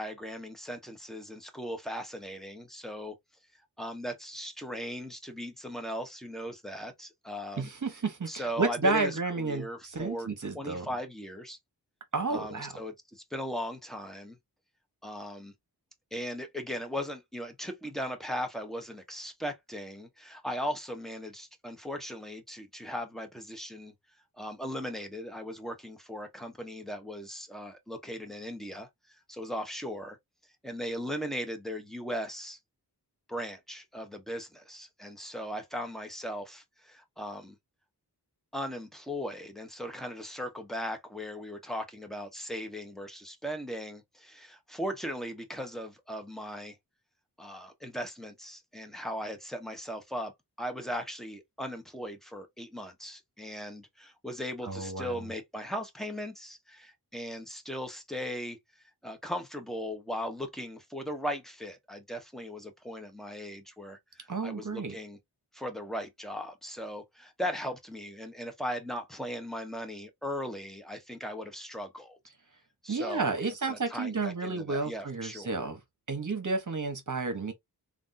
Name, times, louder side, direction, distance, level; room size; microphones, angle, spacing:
voice 1, 0.0-3.2 3.8-7.7 8.3-10.3 10.5-11.6 12.3-14.4 15.0-15.5 16.1-23.9 24.4-30.2 30.6-32.6 33.3-37.6 38.5-46.8 47.4-50.3 50.6-58.6 59.0-65.2 65.5-72.2 72.8-75.6, equal, ahead, 0.9 m, -38 dB
voice 2, 7.6-10.9 12.1-12.7 54.6-55.2 64.3-64.9 72.9-75.8 76.1-77.5, right 3 dB, 50° right, 1.0 m, -31 dB
3.4 x 2.5 x 2.5 m
wide cardioid pair, 45°, 40 cm